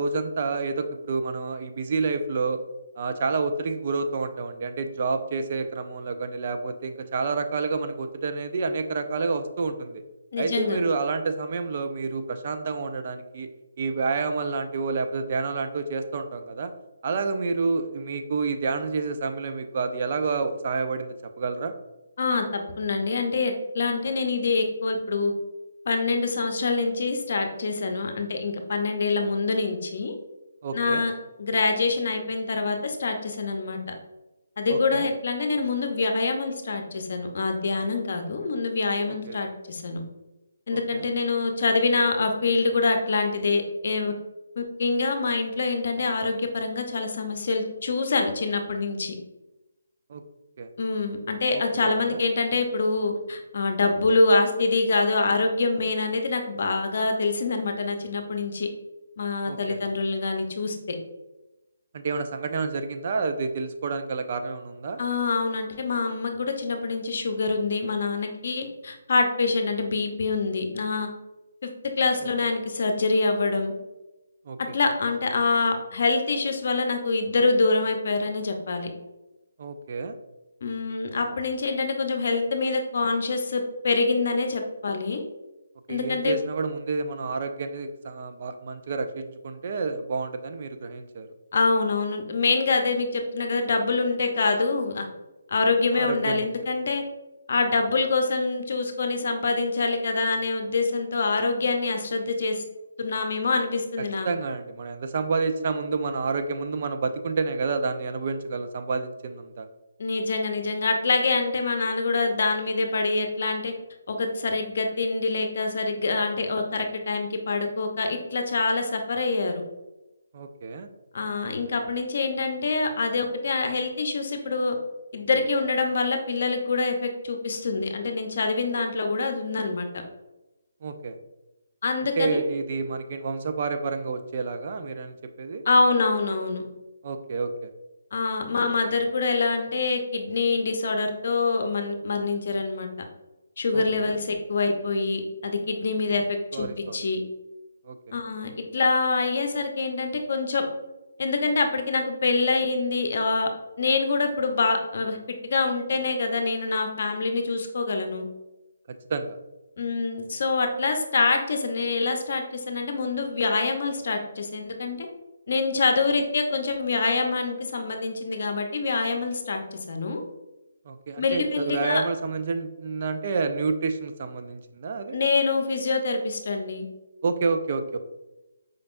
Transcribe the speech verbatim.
రోజంతా ఏదో ఒక ఇప్పుడు మనం ఈ బిజీ లైఫ్‌లో ఆహ్, చాలా ఒత్తిడికి గురవుతూ ఉంటామండి. అంటే జాబ్ చేసే క్రమంలో గానీ, లేపోతే ఇంకా చాలా రకాలుగా మనకు ఒత్తిడనేది అనేక రకాలుగా వస్తూ ఉంటుంది. అయితే నిజంగా. మీరు అలాంటి సమయంలో మీరు ప్రశాంతంగా ఉండడానికి ఈ వ్యాయామాలు లాంటివో, లేపోతే ధ్యానం లాంటివో చేస్తూ ఉంటాం గదా! అలాగా మీరు మీకు ఈ ధ్యానం చేసే సమయంలో మీకు అది ఎలాగా సహాయపడిందో చెప్పగలరా? ఆ! తప్పకుండా అండి. అంటే ఎట్లా అంటే నేనిది ఎక్కువ ఇప్పుడు పన్నెండు సంవత్సరాల నుంచి స్టార్ట్ చేశాను. అంటే ఇంకా పన్నెండు ఏళ్ల ముందు నుంచి. నా ఓకే. గ్రాడ్యుయేషన్ అయిపోయిన తర్వాత స్టార్ట్ చేశాననమాట. అది కూడా ఓకే. ఎట్లా అంటే నేను ముందు వ్యాయామాలు స్టార్ట్ చేశాను. ఆహ్, ధ్యానం కాదు. ముందు వ్యాయామం ఓకే. స్టార్ట్ చేశాను. ఓకే. ఎందుకంటే నేను చదివిన ఆ ఫీల్డ్ కూడా అట్లాంటిదే. ఏవ్ ముఖ్యంగా మా ఇంట్లో ఏంటంటే ఆరోగ్యపరంగా చాలా సమస్యలు చూసాను చిన్నప్పటి నుంచి. ఓకే. హ్మ్. అంటే ఆహ్, ఓకే. చాలా ఓకే. మందికేంటంటే ఇప్పుడు ఆహ్, డబ్బులు, ఆస్తి ఇది గాదు. ఆరోగ్యం మెయిన్ అనేది నాకు బాగా తెలిసిందనమాట నా చిన్నప్పటి నుంచి. మా ఓకే. తల్లిదండ్రులను గాని చూస్తే. అంటే ఏమైనా సంఘటన ఏమైనా జరిగిందా? అది తెలుసుకోవడానికి గల కారణం ఏమైనా ఉందా? ఆ! అవునంటే మా అమ్మకి గూడా చిన్నప్పటి నుంచి షుగరుంది. మా నాన్నకి హార్ట్ పేషెంట్ అంటే బీపీ ఉంది. నా ఫిఫ్త్ క్లాస్‌లోనే ఓకే. ఆయనకి సర్జరీ అవ్వడం. ఓకే. అట్లా అంటే ఆ హెల్త్ ఇష్యూస్ వల్ల నాకు ఇద్దరు దూరమైపోయారనే జెప్పాలి. ఓకే. హ్మ్. అప్పటినుంచేంటంటే కొంచెం హెల్త్ మీద కాన్షియస్ పెరిగిందనే చెప్పాలి. ఓకే. ఏం ఎందుకంటే చేసినా గూడా ముందే మనం ఆరోగ్యాన్ని స బా మంచిగా రక్షించుకుంటే బావుంటదని మీరు గ్రహించారు. అవునవును. మెయిన్‌గా అదే మీకు చెప్తున్నా కదా! డబ్బులుంటే కాదు. ఆహ్, ఆరోగ్యమే ఆరోగ్యం ఉండాలి. ముఖ్యం. ఎందుకంటే ఆ డబ్బుల కోసం చూసుకొని సంపాదించాలి కదా! అనే ఉద్దేశంతో ఆరోగ్యాన్ని అశ్రద్ధ చేస్తున్నామేమో అనిపిస్తుంది నాకు. ఖచ్చితంగా అండి. మనం ఎంత సంపాదిచ్చినా ముందు మన ఆరోగ్యం ముందు మనం బతికుంటేనే గదా! దాన్ని అనుభవించగలం సంపాదించిందంతా. నిజంగా. నిజంగా. అట్లాగే అంటే మా నాన్న గూడా దాని మీదే పడి ఎట్లా అంటే ఒక సరిగ్గా తిండి లేక, సరిగ్గా అంటే ఓ కరెక్ట్ టైంకి పడుకోక ఇట్లా చాలా సఫర్ అయ్యారు. ఓకే. ఆ! ఇంక అప్పటి నుంచి ఏంటంటే అదొకటి ఆహ్, హెల్త్ ఇష్యూస్ ఇప్పుడు ఇద్దరికీ ఉండడం వల్ల పిల్లలకి కూడా ఎఫెక్ట్ చూపిస్తుంది. అంటే నేను చదివిన దాంట్లో గూడా అదుందనమాట. ఓకే. అంటే అందుకని ఇది మనకి వంశపార్యపరంగా వచ్చేలాగా మీరని చెప్పేది? అవునవునవును. ఓకే. ఓకే. ఆ! మా మదర్ కూడా ఎలా అంటే kidney డిసార్డర్‌తో Mann మరణించారనమాట. Sugar okay. Levels ఎక్కువైపోయి, అది కిడ్నీ మీద ఎఫెక్ట్ సారీ. సారీ. చూపిచ్చి ఓకే. ఆ! ఇట్లా అయ్యేసరికేంటంటే కొంచెం ఎందుకంటే అప్పటికి నాకు పెళ్లయింది. ఆహ్, నేను గూడా ఇప్పుడు బా ఆహ్, ఫిట్‌గా ఉంటేనే గదా! నేను నా ఫ్యామిలీని చూసుకోగలను. ఖచ్చితంగా. హ్మ్. సో, అట్లా స్టార్ట్ చేశాను. నేనెలా స్టార్ట్ చేశానంటే ముందు వ్యాయామాలు స్టార్ట్ చేశా. ఎందుకంటే నేను చదువు రీత్యా కొంచెం వ్యాయామానికి సంబంధించింది గాబట్టి వ్యాయామాలు స్టార్ట్ చేశాను. ఓకే. అంటే మెల్లి చ మెల్లిగా వ్యాయామాలకు సంబంధించిందంటే న్యూట్రిషన్‌కి సంబంధించిందా అది? నేను ఫిజియోథెరపిస్ట్ అండి. ఓకే. ఓకే. ఓకే.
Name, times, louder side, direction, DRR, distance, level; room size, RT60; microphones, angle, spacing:
voice 1, 0.0-2.6 3.0-10.0 10.4-13.5 13.8-16.7 17.0-21.7 30.6-31.1 34.7-35.1 39.1-39.4 40.7-41.1 50.1-50.2 50.6-50.7 51.5-52.2 59.5-59.8 61.9-65.0 74.5-74.8 79.6-80.1 85.9-91.3 95.9-96.5 104.2-109.7 120.3-120.9 130.8-131.2 132.2-135.6 137.0-137.7 143.7-144.2 146.5-147.0 147.8-148.0 159.1-159.4 170.9-175.2 177.2-178.0, right 4 dB, 45° right, 8 dB, 0.4 m, -29 dB
voice 2, 10.3-10.8 22.2-25.3 25.9-30.1 30.7-31.1 31.4-33.8 34.6-40.0 40.7-44.1 44.6-49.2 50.8-58.7 59.2-60.8 65.0-71.1 72.0-73.7 74.6-78.9 80.6-85.2 85.9-86.4 91.5-95.1 95.5-97.0 97.5-102.6 103.0-104.3 110.0-113.7 114.1-119.6 121.1-124.8 125.1-129.9 131.8-132.4 135.7-136.7 138.1-142.9 143.6-147.2 148.1-150.6 151.2-153.5 153.8-158.3 159.8-165.1 165.5-170.2 171.2-172.0 175.1-176.9, left 3 dB, 55° left, 5 dB, 0.7 m, -25 dB
5.1 x 3.4 x 2.5 m, 1.0 s
figure-of-eight pair, 155°, 0 cm